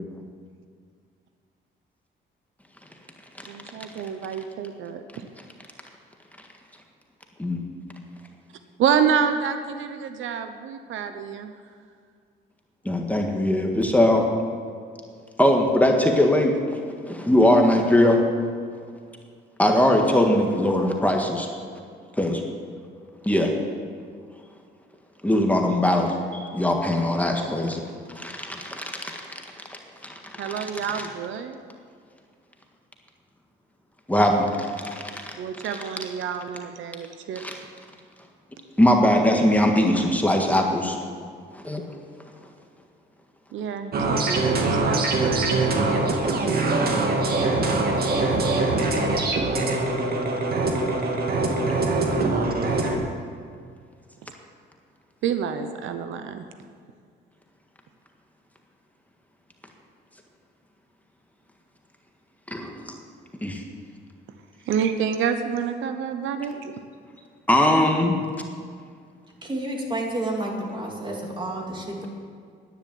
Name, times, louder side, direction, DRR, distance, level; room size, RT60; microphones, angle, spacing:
voice 1, 3.5-5.3 8.8-11.5 30.4-31.6 35.4-37.4 43.5-45.6 55.2-56.4 64.7-66.7, right 7 dB, 80° right, 8 dB, 0.8 m, -28 dB
voice 2, 12.8-14.3 15.4-16.6 17.1-18.2 19.6-21.5 22.2-22.4 23.2-23.5 25.2-27.8 28.1-29.2 30.3-30.5 30.9-31.1 34.1-35.3 37.3-37.6 38.8-41.0 41.5-41.8 48.0-48.1 62.5-62.9 63.4-63.6 67.5-68.2, left 1 dB, 10° left, 2 dB, 1.6 m, -21 dB
sound 1, 43.9-53.0, right 2 dB, 50° right, 2.0 m, -23 dB
voice 3, 69.4-72.1, right 1 dB, 25° right, 0 dB, 2.8 m, -30 dB
10.5 x 10.0 x 7.7 m, 2.1 s
cardioid pair, 90°, 20 cm